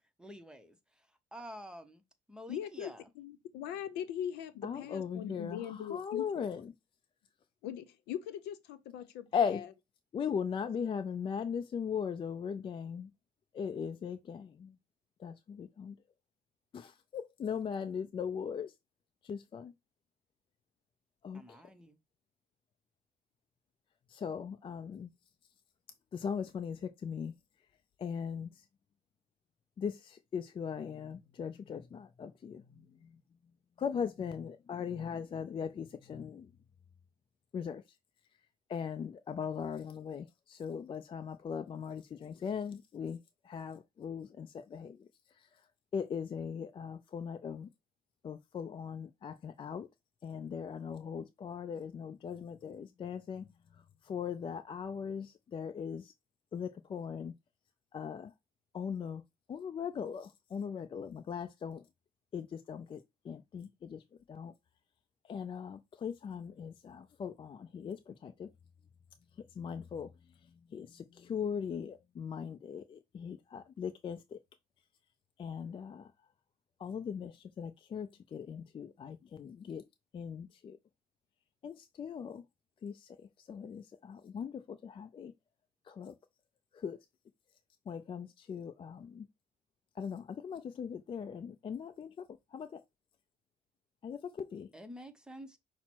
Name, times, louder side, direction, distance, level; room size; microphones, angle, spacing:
voice 1, 0.2-2.0 2.3-3.1 21.3-22.0 94.7-95.6, equal, 5° right, 0.7 m, -49 dB
voice 2, 2.5-6.6 7.6-9.7, left 10 dB, 90° left, 0.6 m, -41 dB
voice 3, 4.6-5.6 5.9-6.6 9.3-9.6 10.1-13.1 13.5-14.7 15.2-15.9 16.7-18.7 19.2-19.7 21.2-21.4 24.1-25.1 26.1-27.3 28.0-28.5 29.8-32.6 33.8-36.5 37.5-37.8 38.7-43.2 43.5-45.0 45.9-47.7 48.2-49.9 50.2-53.4 54.1-56.1 56.5-57.3 57.9-58.3 58.7-59.2 59.5-61.8 62.3-63.0 63.3-64.0 64.3-64.5 65.3-68.5 69.6-70.1 70.7-74.4 75.4-76.1 76.8-79.8 80.1-80.8 81.6-82.4 82.8-82.9 83.5-85.3 85.9-86.1 86.8-87.0 87.9-89.3 90.0-92.2 92.5-92.7 94.0-94.7, left 7 dB, 30° left, 0.3 m, -39 dB
5.8 x 2.0 x 4.3 m
cardioid pair, 110°, 17 cm